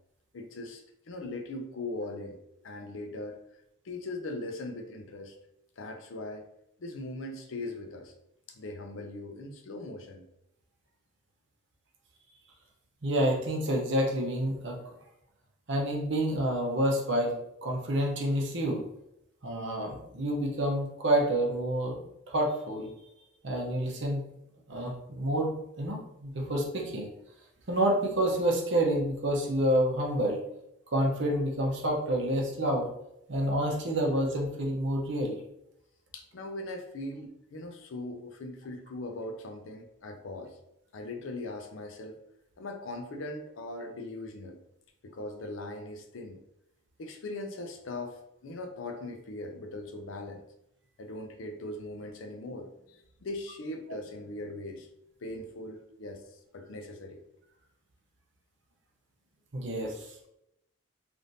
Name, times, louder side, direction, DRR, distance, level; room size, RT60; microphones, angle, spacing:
voice 1, 0.3-2.4 2.6-3.4 3.8-5.3 5.8-6.5 6.8-8.1 8.5-10.3 36.1-40.6 40.9-42.2 42.6-44.6 45.0-46.4 47.0-50.4 51.0-54.9 55.2-56.2 56.5-57.2, left 2 dB, 65° left, 5 dB, 0.5 m, -40 dB
voice 2, 13.0-14.8 15.7-17.4 17.6-18.8 19.4-22.0 22.3-22.9 23.4-24.2 24.7-25.5 25.8-27.1 27.7-30.4 30.9-32.9 33.3-35.4 59.5-60.1, right 1 dB, 55° right, 0 dB, 0.7 m, -28 dB
3.3 x 2.5 x 2.6 m, 0.81 s
head